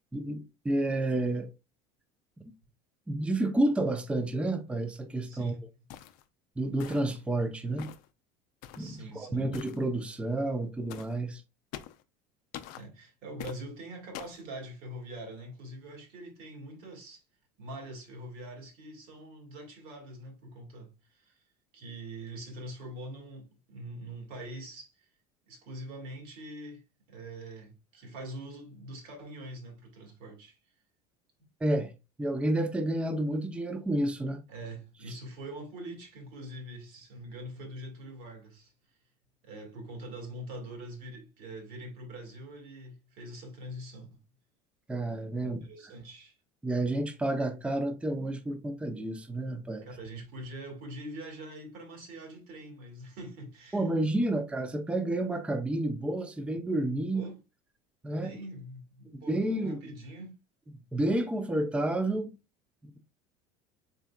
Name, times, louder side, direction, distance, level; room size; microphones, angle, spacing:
voice 1, 0.1-1.5 3.1-5.5 6.6-7.9 8.8-11.4 31.6-31.9 32.2-34.4 44.9-45.6 46.6-49.9 53.7-57.3 58.0-58.3 59.1-59.8 60.9-62.3, right 1 dB, 5° right, 0.5 m, -30 dB
voice 2, 5.3-5.6 8.8-9.5 12.7-17.2 17.6-21.4 21.7-24.9 25.5-30.6 34.5-38.7 39.4-44.2 45.4-46.3 49.8-53.8 57.1-57.4 58.1-60.4, right 1 dB, 65° right, 1.5 m, -44 dB
sound 1, 5.9-6.2 6.8-7.2 7.8-8.1 8.6-8.9 9.5-9.8 10.9-11.1 11.7-12.0 12.5-12.8 13.4-13.6 14.1-14.4, left 12 dB, 65° left, 0.4 m, -44 dB
3.7 x 3.3 x 2.2 m
supercardioid pair, 100°, 16 cm